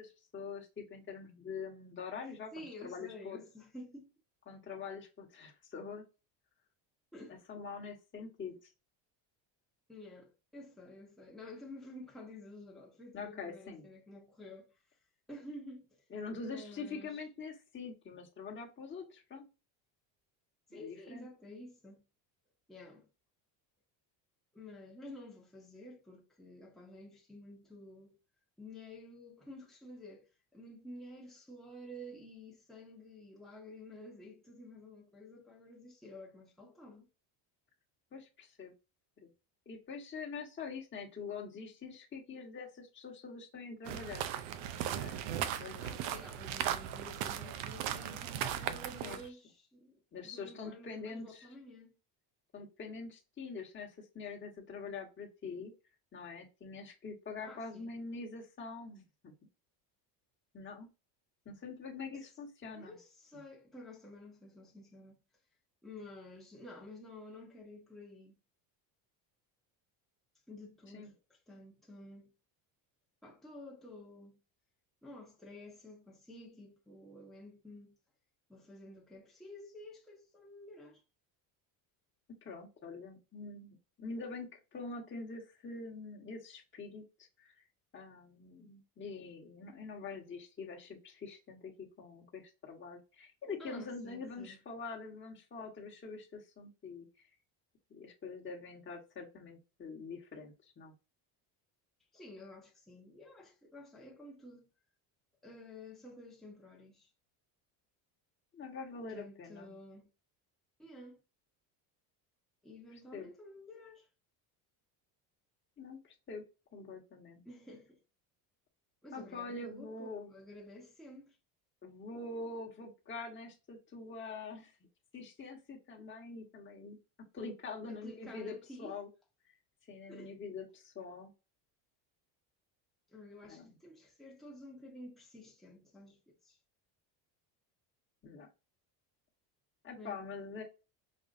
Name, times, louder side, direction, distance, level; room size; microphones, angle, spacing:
voice 1, 0.0-3.4 4.5-6.0 7.3-8.7 13.1-13.9 16.1-19.5 20.7-21.2 25.1-25.2 38.1-38.7 39.2-39.3 39.6-44.2 45.0-46.0 48.4-48.5 49.0-49.2 50.1-51.5 52.5-55.7 56.1-59.3 60.5-60.9 61.4-63.0 70.9-71.1 82.4-87.0 87.4-87.5 87.9-97.3 97.9-100.9 108.5-109.7 113.1-113.3 115.8-116.4 116.7-117.4 119.1-120.3 121.8-124.7 125.1-127.0 127.3-129.1 129.9-131.3 133.4-133.7 138.2-138.5 139.8-140.6, left 4 dB, 25° left, 1.3 m, -45 dB
voice 2, 2.5-4.1 7.1-7.4 9.9-14.6 15.3-16.0 16.4-17.2 20.7-22.0 22.7-23.1 24.5-28.2 28.6-37.1 45.8-52.0 57.4-57.9 62.7-65.2 65.8-68.4 70.5-72.3 73.2-74.4 75.0-77.9 78.5-81.0 93.6-94.6 102.1-104.7 105.4-107.1 109.1-110.1 110.8-111.2 112.6-114.1 117.4-118.0 119.0-121.4 127.9-129.0 130.1-130.4 133.1-136.6 140.0-140.2, left 1 dB, ahead, 1.1 m, -51 dB
sound 1, 43.9-49.3, right 10 dB, 75° right, 0.7 m, -37 dB
5.4 x 2.4 x 2.6 m
supercardioid pair, 110°, 47 cm